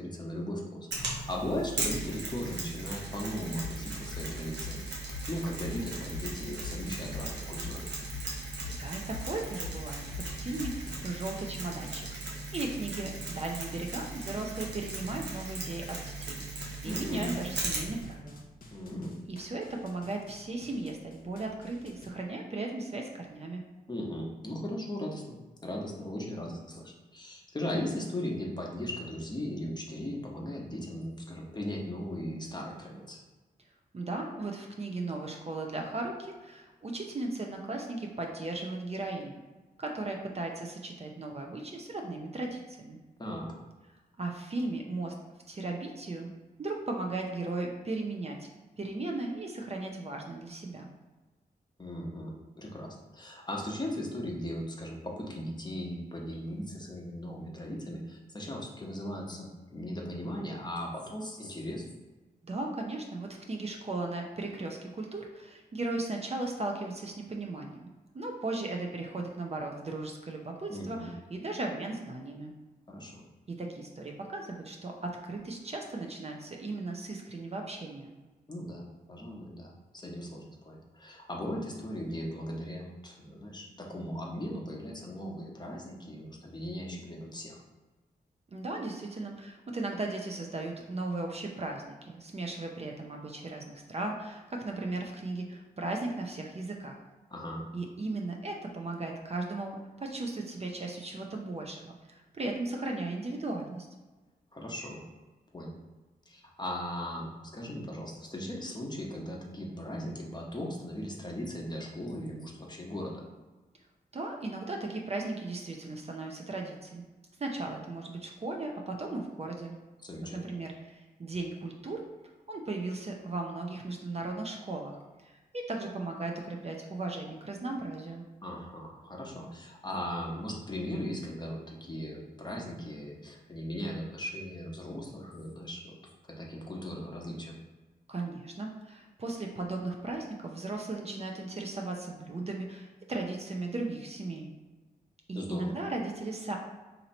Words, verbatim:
на любой способ. А бывает, что родители тоже начинают по-новому относиться к своим традициям. Ну, когда видят, как дети совмещают разные культуры. Да, и такое тоже бывает. Почти желтый чемоданчик. Или книги «Дальние берега», взрослые перенимают новые идеи от детей. И меняют даже семейные правила. Mm-hmm. И все это помогает всей семье стать более открытой, сохраняя при этом связь с корнями. Mm-hmm. Ну хорошо, радостно. Радостно, очень радостно слышать. Скажи, а есть истории, где поддержка друзей или учителей помогает детям, скажем, принять новые и старые традиции? Да, вот в книге «Новая школа для Харуки» учительницы и одноклассники поддерживают героиню, которая пытается сочетать новые обычаи с родными традициями. А, а в фильме «Мост в Терабитию» друг помогает герою переменять перемены и сохранять важное для себя. Mm-hmm. Прекрасно. А встречаются истории, где, вот, скажем, попытки детей поделиться своими новыми традициями сначала все-таки вызываются недопонимание, а потом интерес? Да, конечно. Вот в книге «Школа на перекрестке культур» герои сначала сталкиваются с непониманием, но позже это переходит, наоборот, в дружеское любопытство mm-hmm. и даже обмен знаниями. Хорошо. И такие истории показывают, что открытость часто начинается именно с искреннего общения. Ну да, пожалуй, да. С этим сложно спорить. А бывают истории, где благодаря вот, знаешь, такому обмену появляются новые праздники, может, объединяющие клянут всех? Да, действительно. Вот иногда дети создают новые общие праздники, смешивая при этом обычаи разных стран, как, например, в книге «Праздник на всех языках». Ага. И именно это помогает каждому почувствовать себя частью чего-то большего, при этом сохраняя индивидуальность. Хорошо, понял. А скажи мне, пожалуйста, встречались случаи, когда такие праздники потом становились традицией для школы или, может, вообще города? Да, иногда такие праздники действительно становятся традицией. Сначала это может быть в школе, а потом и в городе. Например, День культур, он появился во многих международных школах и также помогает укреплять уважение к разнообразию. Ага, хорошо. А может, примеры есть, когда вот такие праздники, они меняют отношение взрослых, знаешь, вот, к таким культурным различиям? Конечно. После подобных праздников взрослые начинают интересоваться блюдами и традициями других семей. И Здорово. Иногда родители сами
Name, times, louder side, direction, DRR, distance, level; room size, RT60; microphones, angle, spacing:
voice 1, 0.0-7.9 16.9-17.3 18.7-19.1 23.9-25.4 25.6-26.8 27.1-33.2 43.2-43.5 51.8-61.8 70.7-71.1 72.9-73.2 78.5-87.6 97.3-97.6 104.5-105.0 105.5-105.7 106.3-113.2 120.0-120.6 128.4-136.0 136.4-137.6 145.3-145.8, equal, 25° left, -1 dB, 0.9 m, -38 dB
Mechanisms, 0.9-18.0, right 3 dB, 85° right, 0.9 m, -38 dB
sound 1, 3.5-22.1, left 4 dB, 55° left, 0.7 m, -45 dB
voice 2, 8.8-12.0 12.5-18.4 19.3-23.6 33.9-39.4 39.8-43.0 44.2-45.1 45.5-46.3 46.6-48.5 48.8-50.9 62.5-67.9 68.1-72.5 73.5-78.1 88.5-97.0 97.7-103.9 114.1-117.0 117.4-119.7 120.3-122.1 122.5-128.2 138.1-144.5 145.3-146.6, right 2 dB, 35° right, 1 dB, 0.5 m, -36 dB
2.8 x 2.6 x 4.2 m, 1.2 s
cardioid pair, 55°, 17 cm